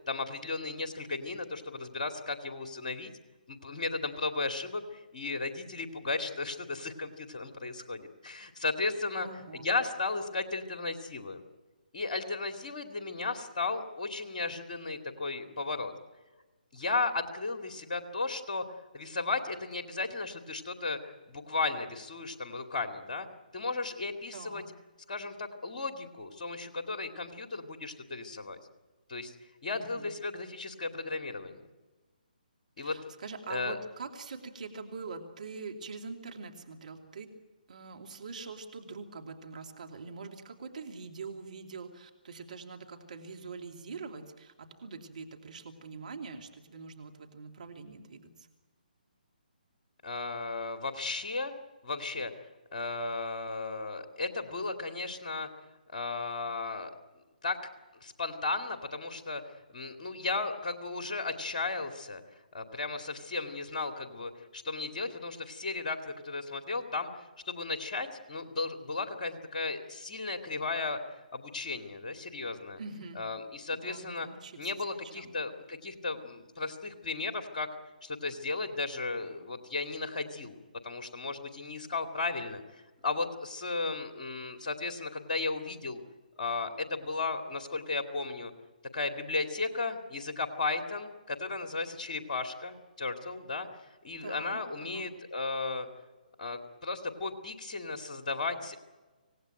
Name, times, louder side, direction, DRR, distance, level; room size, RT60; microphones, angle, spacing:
voice 1, 0.1-3.1 3.5-9.3 9.6-11.4 11.9-15.9 16.7-18.6 18.9-23.3 23.5-24.6 25.1-28.6 29.1-29.3 29.6-31.6 32.8-33.0 33.5-33.8 50.0-51.5 51.8-52.3 52.7-55.5 55.9-56.9 57.4-57.6 58.0-59.4 59.7-62.2 62.5-72.8 73.2-74.3 74.6-77.7 78.0-80.6 80.8-86.0 86.4-88.5 88.9-95.9 96.4-98.8, left 3 dB, 45° left, 5 dB, 2.5 m, -35 dB
voice 2, 9.2-9.7 24.3-24.7 29.7-30.1 32.8-37.3 37.7-48.5 72.8-73.2 73.7-75.4 94.2-95.1, right 4 dB, 55° right, 3 dB, 2.8 m, -44 dB
26.5 x 18.0 x 9.0 m, 1.2 s
figure-of-eight pair, 140°, 5 cm